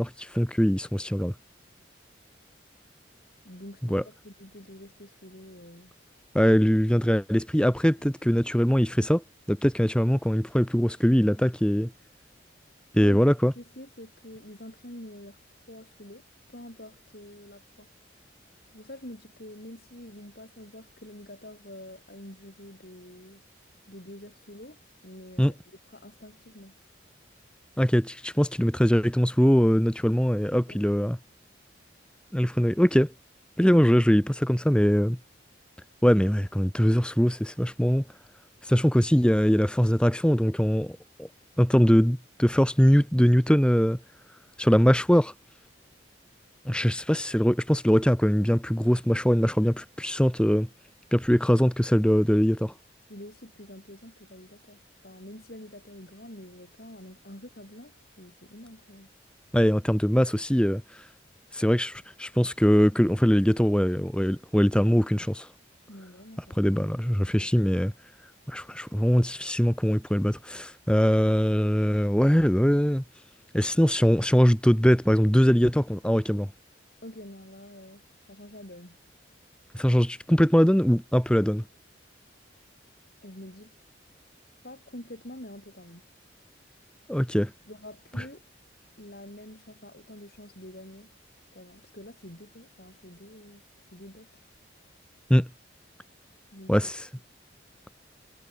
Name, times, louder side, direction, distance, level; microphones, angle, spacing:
voice 1, 0.0-1.3 3.9-4.0 6.3-11.9 12.9-13.5 25.4-25.5 27.8-31.2 32.3-33.1 33.6-35.2 36.0-38.0 38.6-41.3 41.6-44.0 44.6-45.3 46.6-50.7 51.1-52.7 59.5-60.8 61.5-65.5 66.6-67.9 68.5-73.0 73.5-76.5 79.7-81.6 87.1-87.5 95.3-95.5 96.7-97.1, equal, 5° left, 1.2 m, -22 dB
voice 2, 3.5-5.9 8.2-8.5 13.0-13.2 13.6-15.4 15.7-16.2 16.5-17.9 18.7-23.4 23.9-25.6 25.9-26.7 30.7-30.9 53.1-59.1 65.9-66.6 77.0-79.0 83.2-83.7 84.6-86.1 87.7-88.4 89.0-91.1 91.5-94.3 96.5-96.9, left 1 dB, 55° left, 5.2 m, -46 dB
head